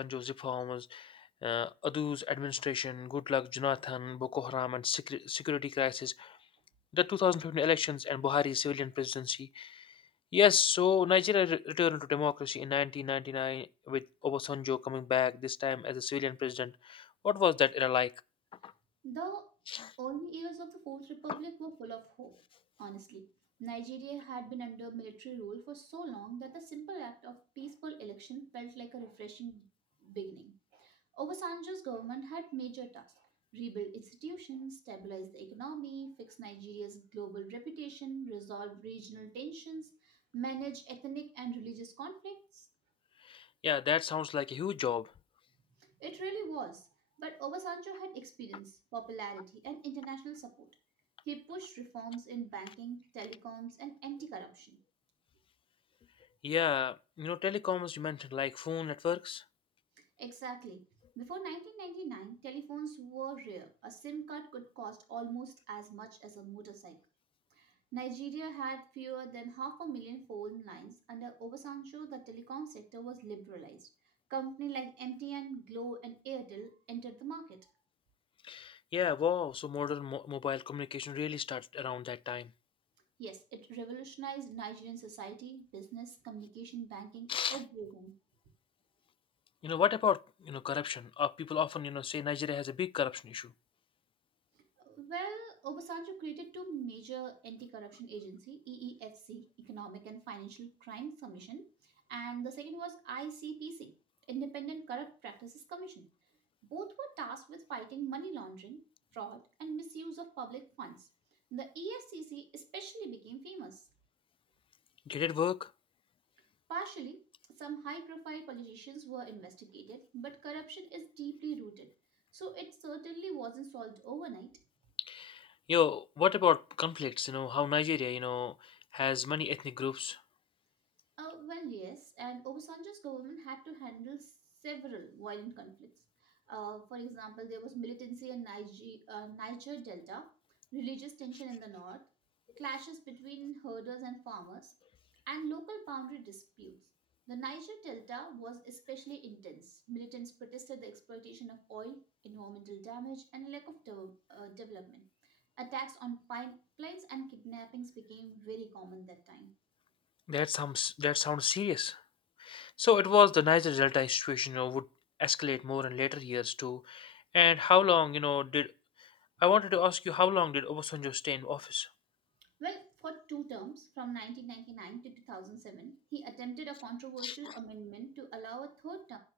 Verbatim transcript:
Joseph Holmes, uh, Adu's administration, Goodluck Jonathan, Boko Haram, and secre- security crisis, the two thousand fifteen elections, and Buhari's civilian presidency. Yes, so Nigeria re- returned to democracy in nineteen ninety-nine with Obasanjo coming back, this time as a civilian president. What was that era like? The early years of the Fourth Republic were full of hope, honestly. Nigeria had been under military rule for so long that the simple act of peaceful election felt like a refreshing beginning. Obasanjo's government had major tasks: rebuild institutions, stabilize the economy, fix Nigeria's global reputation, resolve regional tensions, manage ethnic and religious conflicts. Yeah, that sounds like a huge job. It really was. But Obasanjo had experience, popularity, and international support. He pushed reforms in banking, telecoms, and anti corruption. Yeah, you know, telecoms you mentioned like phone networks. Exactly. Before nineteen ninety-nine, telephones were rare. A SIM card could cost almost as much as a motorcycle. Nigeria had fewer than half a million phone lines. Under Obasanjo, the telecom sector was liberalized. Companies like M T N, Glo, and Airtel entered the market. Yeah, wow. So modern mo- mobile communication really started around that time. Yes, it revolutionized Nigerian society, business, communication, banking, everything. You know, what about you know corruption? Uh, people often you know say Nigeria has a big corruption issue. Well, Obasanjo created two major anti-corruption agency, E E F C, Economic and Financial Crimes Commission, and the second was I C P C, Independent Corrupt Practices Commission. Both were tasked with fighting money laundering, fraud, and misuse of public funds. The E F C C especially became famous. Did it work? Partially, some high profile politicians were investigated, but corruption is deeply rooted, so it certainly wasn't solved overnight. Yo, what about conflicts? You know how Nigeria you know has many ethnic groups. Uh, well, yes, and Obasanjo's government had to handle several violent conflicts. Uh, for example, there was militancy in Niger, uh, Niger Delta, religious tension in the north, clashes between herders and farmers, and local boundary disputes. The Niger Delta was especially intense. Militants protested the exploitation of oil, environmental damage, and lack of de- uh, development. Attacks on pipelines and kidnappings became very common that time. That sounds that sounds serious. So it was the Niger Delta situation you know would escalate more in later years too. And how long you know did I wanted to ask you how long did Obasanjo stay in office? Well, for two terms, from nineteen ninety-nine to two thousand seven, he attempted a controversial amendment to allow a third term.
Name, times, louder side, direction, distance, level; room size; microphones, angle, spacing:
voice 1, 0.0-6.4 6.9-9.9 10.3-18.1 18.6-18.7 19.7-19.9 21.3-21.4 43.3-45.1 56.4-59.4 78.5-82.5 87.3-87.6 89.6-90.2 90.4-93.5 115.1-115.7 125.1-130.2 160.3-162.0 162.4-164.9 165.2-168.7 169.4-171.9 177.2-177.6, left 8 dB, 30° left, 0.4 m, -31 dB
voice 2, 19.0-19.5 20.0-22.3 22.8-23.2 23.6-29.6 30.0-33.3 33.5-42.6 45.8-46.9 47.2-50.7 51.3-54.8 60.2-60.8 61.2-67.0 67.6-73.9 74.3-77.7 83.2-88.1 94.8-103.9 104.3-106.1 106.7-108.8 109.1-111.1 111.5-113.8 116.7-117.2 117.6-121.9 122.3-124.5 131.2-134.3 134.6-135.9 136.2-140.3 140.7-142.0 142.6-144.7 145.3-146.7 147.3-152.0 152.2-155.0 155.6-159.5 172.6-179.2, right 6 dB, 80° right, 2.5 m, -43 dB
10.5 x 4.6 x 6.5 m
cardioid pair, 110°, 17 cm